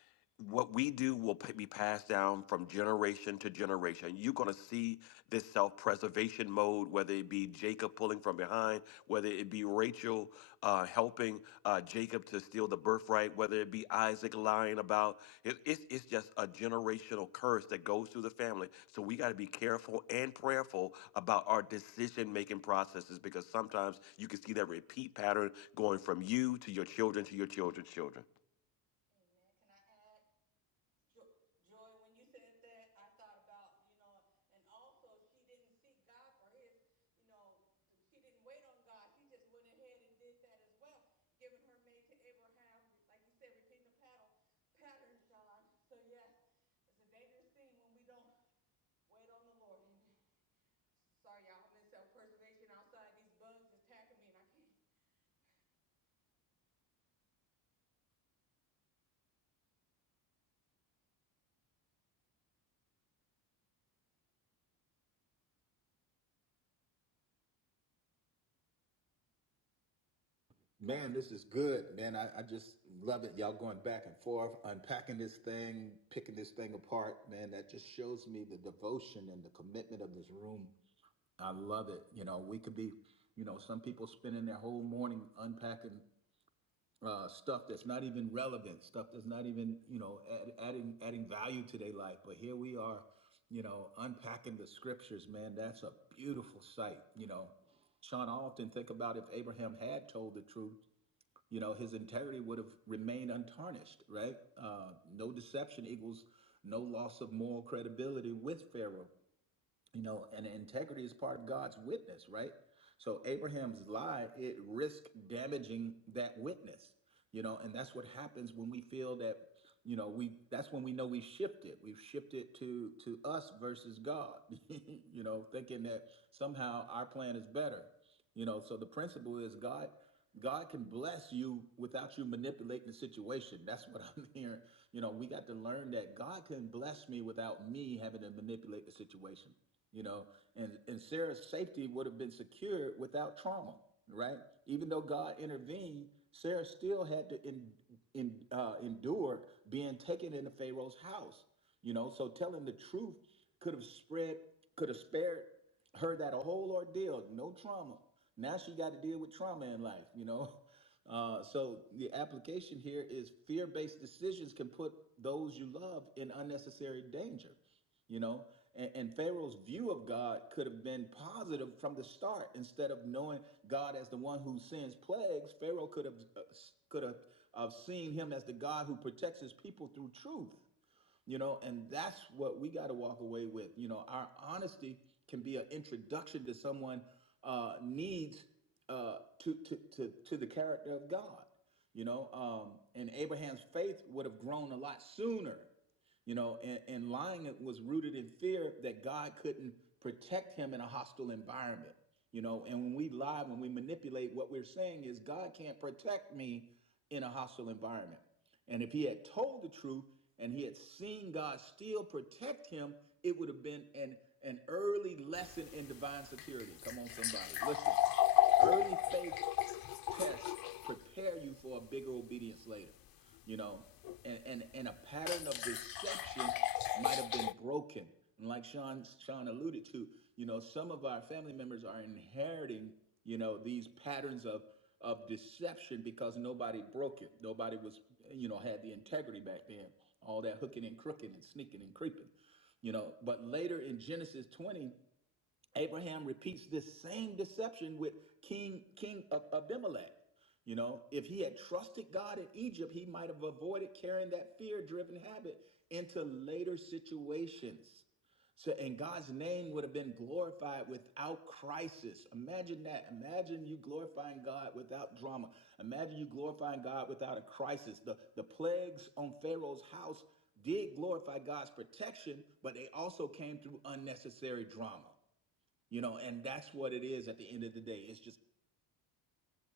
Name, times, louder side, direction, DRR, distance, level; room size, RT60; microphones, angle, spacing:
voice 1, 0.4-28.2, left 22 dB, 90° left, 15 dB, 0.6 m, -36 dB
voice 2, 29.1-30.2 31.1-31.3 31.6-37.6 37.9-48.5 49.1-50.3 51.0-55.6, right 2 dB, 75° right, -1 dB, 7.2 m, -65 dB
voice 3, 70.8-80.7 81.4-86.0 87.0-97.5 98.0-100.8 101.5-109.1 109.9-116.9 117.3-119.4 119.6-127.9 128.4-129.9 130.3-139.5 139.9-143.8 144.1-146.1 146.3-147.8 148.1-151.4 151.8-153.2 153.6-154.4 154.8-155.5 155.9-158.0 158.4-167.5 168.1-180.5 181.3-185.0 185.3-187.1 187.4-188.5 188.9-191.5 191.9-195.7 196.3-199.7 200.0-201.9 202.3-206.7 207.1-208.2 208.7-210.1 210.4-213.0 213.2-218.0 218.6-219.4 220.1-220.5 220.8-222.9 223.2-223.8 224.2-226.5 226.9-228.1 228.4-232.9 233.2-234.6 235.0-239.9 240.2-244.9 245.7-248.2 248.4-250.1 250.7-258.0 258.6-270.2 270.6-275.1 275.9-278.4, right 2 dB, 10° right, 11 dB, 0.9 m, -43 dB
sound 1, 215.4-221.0 224.0-224.2 225.2-227.5, left 14 dB, 45° left, 0.6 m, -33 dB
19.5 x 7.5 x 8.6 m, 0.78 s
supercardioid pair, 80°, 50 cm